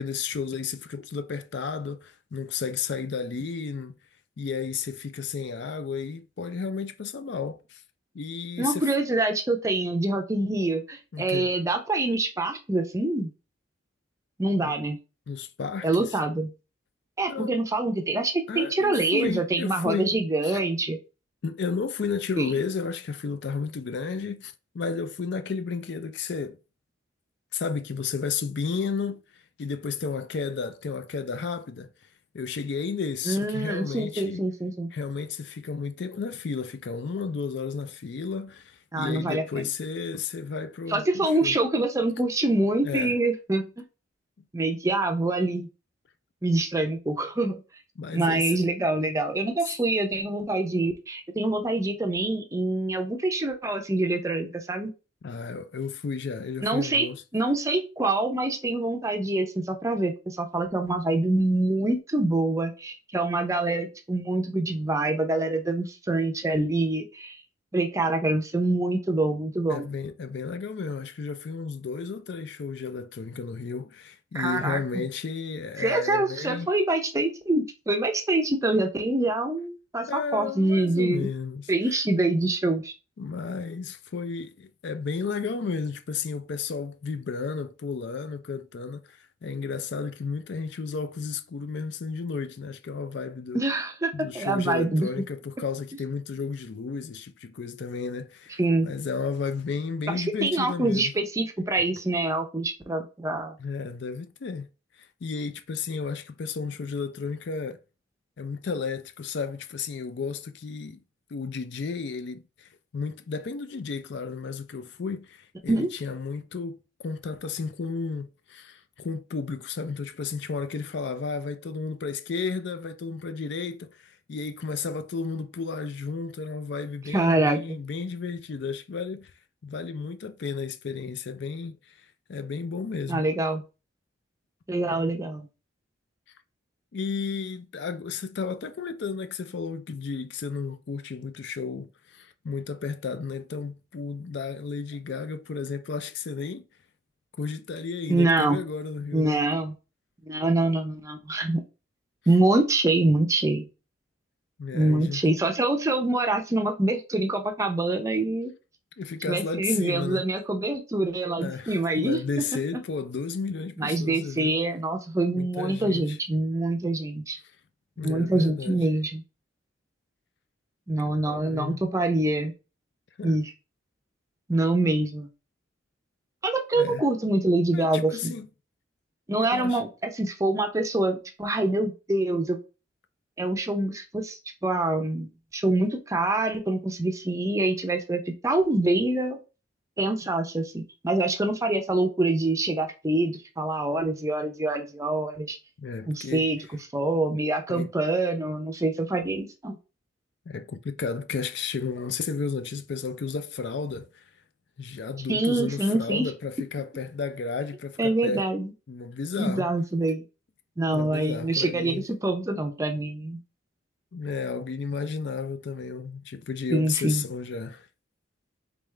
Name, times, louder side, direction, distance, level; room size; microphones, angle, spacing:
voice 1, 0.0-3.9 4.4-7.8 8.1-8.8 11.1-11.5 14.6-14.7 15.3-16.2 17.2-17.5 18.5-20.1 20.4-20.6 21.4-26.6 27.5-31.9 32.3-34.4 34.9-41.6 42.8-43.2 48.0-48.6 55.2-57.2 69.7-76.7 80.1-82.0 83.2-93.6 94.1-101.1 103.6-104.7 105.0-107.8 108.4-111.0 111.3-129.3 129.6-131.9 132.3-133.3 136.9-146.7 147.4-149.4 154.6-155.2 159.0-160.2 161.4-164.6 165.4-166.2 168.0-168.9 171.1-171.8 173.2-173.4 176.7-177.0 177.7-178.5 179.4-179.8 195.8-196.5 197.7-197.9 200.5-204.2 204.8-208.4 208.9-209.7 210.9-212.1 214.1-217.9, left 5 dB, 60° left, 0.4 m, -33 dB
voice 2, 8.6-13.3 14.4-15.0 15.8-16.5 17.2-21.0 22.4-22.5 33.3-34.9 38.9-39.7 40.9-43.8 44.5-45.7 46.4-47.6 48.1-54.9 56.6-57.1 57.3-67.4 67.7-69.9 74.3-74.8 75.8-81.3 81.7-82.9 93.5-95.1 98.6-98.9 100.1-103.6 115.7-115.9 127.1-127.6 133.1-133.6 134.7-135.5 148.1-148.6 149.1-149.7 150.3-151.6 152.3-153.7 154.7-158.5 159.3-162.4 163.8-167.4 168.0-169.2 170.9-172.5 173.2-173.5 174.5-175.3 176.4-178.3 179.3-182.6 183.4-189.4 190.0-195.6 196.1-196.6 196.9-199.8 205.3-206.3 208.0-208.7 209.4-210.2 210.8-213.4 216.7-217.2, right 2 dB, 15° right, 0.5 m, -25 dB
3.8 x 3.4 x 3.2 m
head